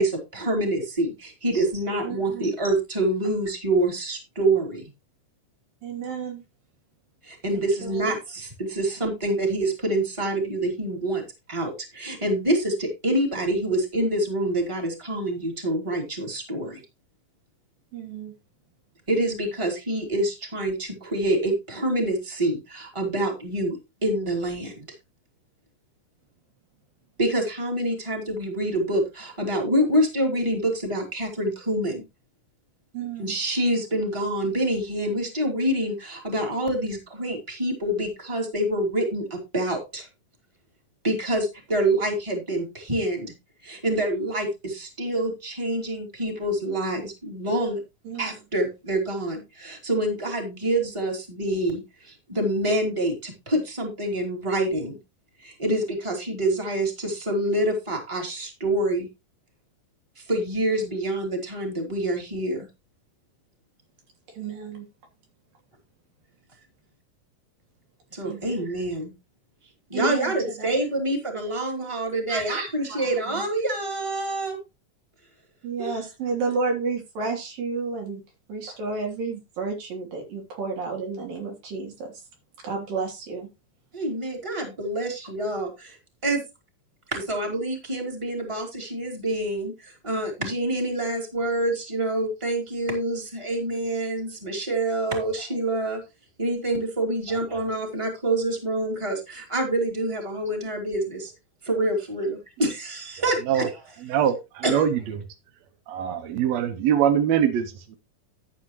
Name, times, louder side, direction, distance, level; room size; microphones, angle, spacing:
voice 1, 0.0-4.9 7.2-16.8 19.1-24.7 27.2-32.0 33.2-40.1 41.0-43.3 43.6-47.8 48.2-55.0 55.4-59.1 60.2-62.7 68.1-69.1 69.9-74.6 75.8-76.0 83.9-86.0 86.2-86.4 87.1-96.0 96.4-101.3 101.6-103.6 104.6-104.8, right 1 dB, 10° right, 2.7 m, -26 dB
voice 2, 2.0-2.5 5.8-6.4 7.5-8.1 17.9-18.3 32.9-33.3 48.0-48.3 64.3-64.9 68.2-68.6 69.9-70.7 72.3-73.4 75.6-78.2 78.5-82.1 82.6-83.5, right 4 dB, 85° right, 4.9 m, -32 dB
voice 3, 104.0-105.2 105.9-108.0, right 9 dB, 70° right, 1.8 m, -23 dB
11.5 x 8.4 x 3.1 m
omnidirectional pair, 3.8 m